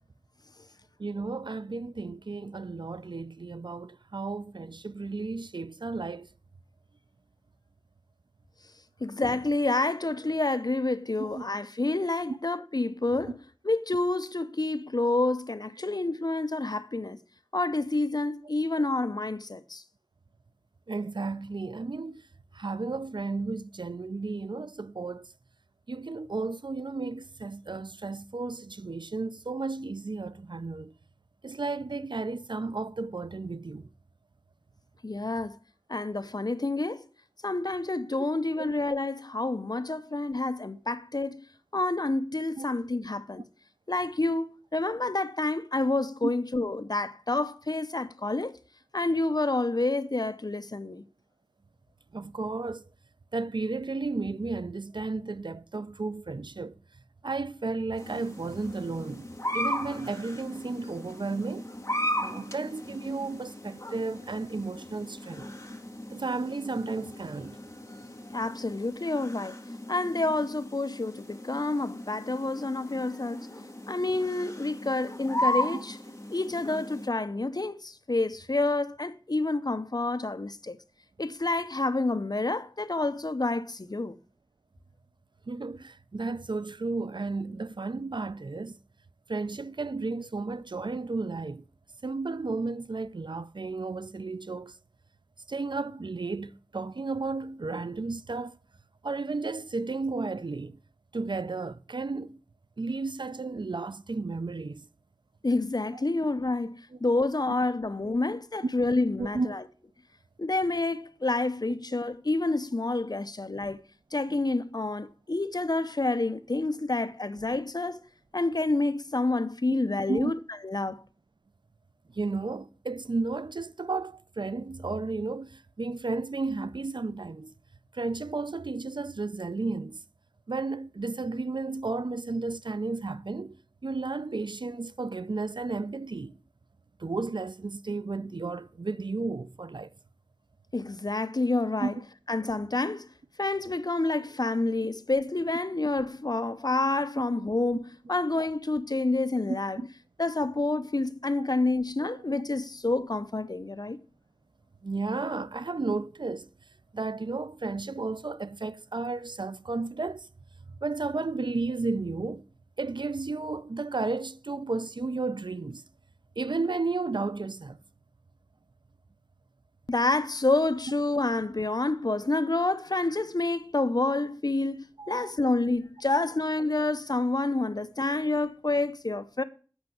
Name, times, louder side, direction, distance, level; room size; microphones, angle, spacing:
voice 1, 1.0-6.3 11.2-11.4 13.2-13.3 20.9-22.3 22.5-25.3 25.9-30.9 31.4-33.8 38.6-38.7 42.6-42.7 46.2-46.3 52.1-52.8 53.3-56.8 57.2-61.7 62.2-65.5 66.1-67.6 75.7-75.8 85.5-88.8 89.3-91.6 92.0-94.8 95.5-98.6 99.0-100.8 101.1-102.4 102.8-104.9 108.0-108.2 109.2-109.5 120.1-120.3 122.1-127.5 127.9-130.0 130.5-133.5 133.8-136.3 137.0-139.9 141.8-141.9 152.0-152.2 154.8-156.5 156.9-160.3 160.8-162.5 162.8-165.8 166.4-167.8 175.0-175.3, right 3 dB, 75° right, 0.5 m, -33 dB
voice 2, 9.0-13.3 13.6-17.2 17.5-19.8 35.0-35.6 35.9-37.0 37.4-41.5 41.7-43.4 43.9-48.5 48.9-51.0 68.3-69.5 69.9-73.5 73.9-75.9 76.3-80.8 81.2-84.2 105.4-109.6 110.4-113.8 114.1-118.0 118.3-120.4 120.6-121.0 140.7-141.9 142.3-143.1 143.4-147.8 148.1-149.8 150.2-154.0 169.9-179.4, left 2 dB, 60° left, 0.7 m, -28 dB
sound 1, 58.0-77.1, left 1 dB, 35° left, 1.9 m, -36 dB
8.1 x 6.2 x 7.5 m
wide cardioid pair, 40°, 8 cm